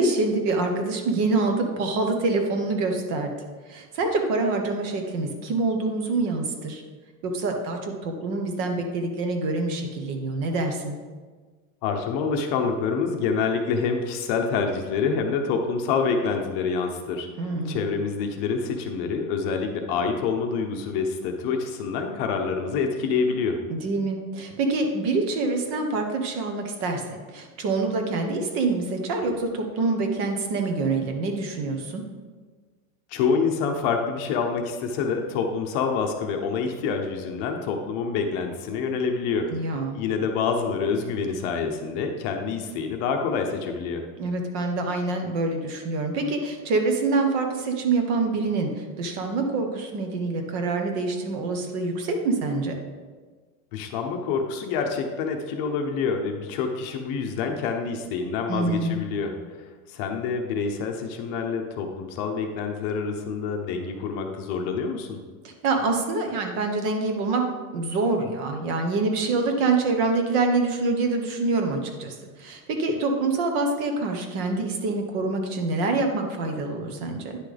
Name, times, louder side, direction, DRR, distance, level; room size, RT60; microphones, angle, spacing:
voice 1, 0.0-3.3 3.7-6.8 7.2-10.9 17.4-17.8 23.7-27.0 27.3-32.0 39.5-40.0 44.2-52.8 58.5-59.0 65.4-67.4 67.7-77.4, right 3 dB, 40° right, 4 dB, 1.1 m, -26 dB
voice 2, 11.8-23.6 33.1-44.1 53.7-65.2, left 5 dB, 40° left, 3 dB, 0.8 m, -27 dB
10.0 x 6.0 x 3.4 m, 1.4 s
supercardioid pair, 170°, 41 cm